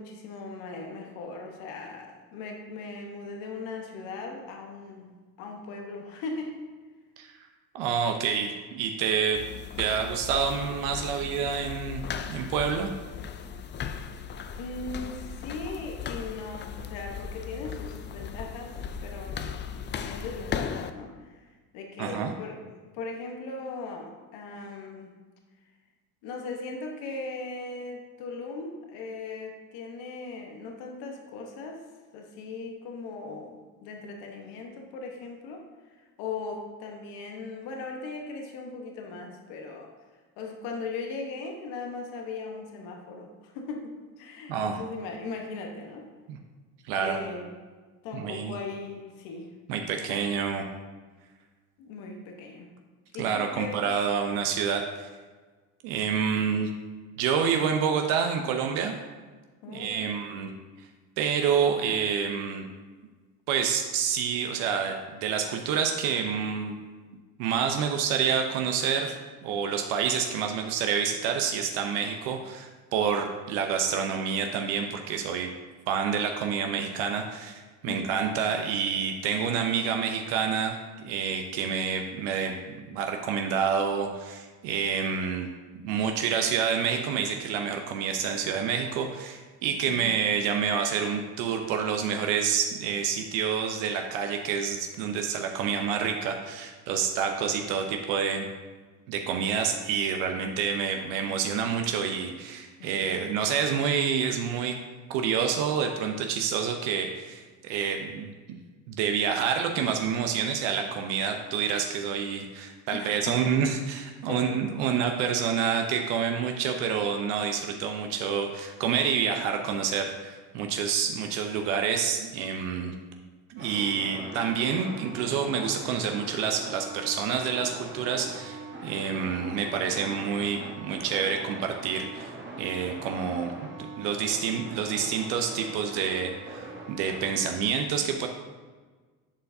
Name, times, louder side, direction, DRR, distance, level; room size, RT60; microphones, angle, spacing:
voice 1, 0.0-5.1 5.4-6.5 14.6-21.4 21.7-22.6 22.8-25.1 26.2-31.8 32.1-35.6 36.2-39.9 40.4-46.0 47.0-47.5 48.0-49.5 50.0-50.3 51.8-52.7 53.1-53.8 59.6-60.2 77.9-78.1 89.9-90.2 102.8-103.2 112.9-113.6 114.3-114.6, left 3 dB, 70° left, 2 dB, 1.2 m, -38 dB
voice 2, 7.7-9.4 9.8-12.0 12.3-12.9 22.0-22.3 44.5-44.8 46.3-46.4 46.9-47.2 48.1-48.5 49.7-50.6 53.2-54.9 55.8-56.7 57.2-58.9 59.7-60.5 61.2-62.6 63.5-66.7 67.4-69.2 69.4-75.5 75.9-82.5 82.9-85.5 85.8-98.5 99.1-104.7 105.1-108.6 108.9-122.9 123.5-132.3 132.6-133.5 134.0-136.6 136.9-138.3, right 7 dB, 75° right, 4 dB, 0.8 m, -28 dB
sound 1, 9.4-20.9, left 7 dB, 30° left, 0.3 m, -37 dB
sound 2, 123.6-137.5, right 3 dB, 25° right, 1.3 m, -41 dB
10.5 x 4.6 x 2.7 m, 1.4 s
supercardioid pair, 80°, 44 cm